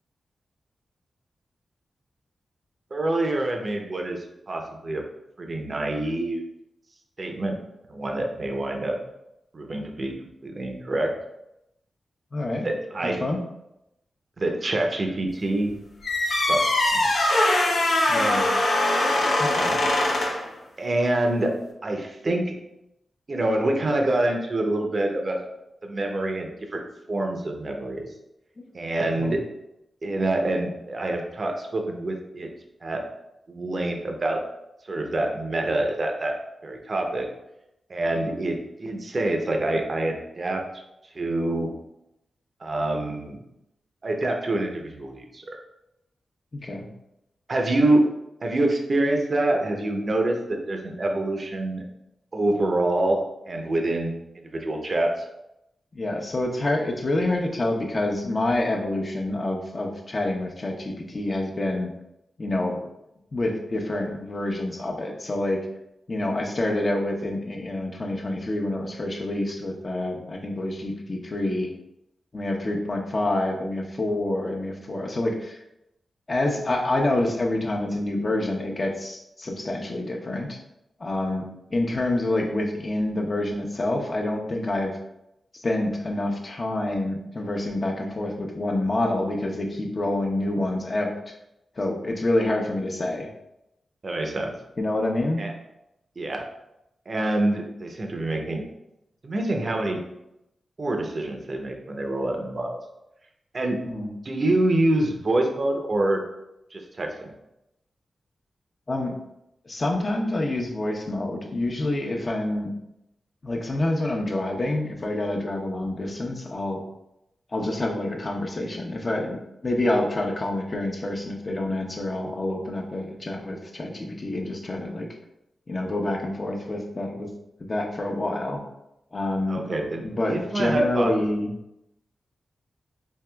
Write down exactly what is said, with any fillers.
Earlier, I made what is possibly a pretty naive statement, and one that may wind up proving to be completely incorrect. All right. That I, fun. That ChatGPT and I think, you know, and we kind of got into it a little bit about the memory and different forms of memories. And, and, I, and I have taught, spoken with it at length about sort of that meta, that, that very topic. And it did say, it's like I, I adapt to, um, I adapt to an individual user. Okay. Have you, have you experienced that? Have you noticed that there's an evolution overall and within individual chats? Yeah, so it's hard, it's really hard to tell because my evolution of, of chatting with ChatGPT has been, you know, with different versions of it. So like, you know, I started out with in, you know, in twenty twenty-three when it was first released with, uh, I think it was G P T three, and we have three point five, and we have four, and we have four. So like, as I, I notice every time it's a new version, it gets substantially different. Um, in terms of like within the version itself, I don't think I've spent enough time conversing back and forth with one model because they keep rolling new ones out. So it's really hard for me to say. That makes sense. You know what I mean? And, yeah. And they seem to be making, it's amazing how many poor decisions they make when they roll out new models. And do you use voice mode or just texting? Um, sometimes I use voice mode. Usually if I'm, like sometimes when I'm driving, if I gotta drive a long distance, I'll I'll just have like a conversation. If I, maybe I'll try to call my parents first, and if they don't answer, I'll, I'll open up a chat with ChatGPT and just try to like, you know, go back and forth with that, with that for a while. Um, okay. But generally,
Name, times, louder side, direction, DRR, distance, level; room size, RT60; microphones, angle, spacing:
voice 1, 2.9-4.2 4.5-5.0 5.4-6.4 7.2-7.6 7.9-9.0 9.5-10.2 10.4-11.1 12.6-13.2 14.4-15.7 16.5-17.0 20.8-21.6 21.8-22.5 23.3-25.4 25.8-26.8 27.1-28.1 28.7-29.4 30.0-32.5 32.8-33.0 33.5-34.4 34.9-36.3 36.6-37.3 37.9-40.6 41.1-41.7 42.6-43.4 44.0-45.6 47.5-48.1 48.4-51.8 52.3-55.1 94.0-94.5 95.4-95.5 96.2-96.4 97.1-98.6 99.2-100.0 100.8-102.8 103.5-103.8 104.2-106.2 106.7-107.3 129.5-131.1, right 1 dB, 50° right, 3 dB, 0.7 m, -26 dB
voice 2, 12.3-12.7 13.2-13.4 18.1-18.5 19.4-19.8 28.6-28.7 29.2-29.4 46.5-46.9 55.9-61.9 62.4-62.8 63.3-65.6 66.1-71.7 72.3-75.6 76.3-80.6 81.0-84.9 85.5-91.1 91.8-93.3 94.8-95.4 103.9-104.1 108.9-109.1 109.6-112.7 113.4-116.8 117.5-125.1 125.7-127.3 127.7-128.6 129.1-129.7 130.0-131.5, left 1 dB, 45° left, 1 dB, 0.7 m, -27 dB
sound 1, 16.0-20.5, left 1 dB, 80° left, 0.8 m, -22 dB
4.5 x 2.9 x 2.3 m, 0.86 s
cardioid pair, 55°, 0 cm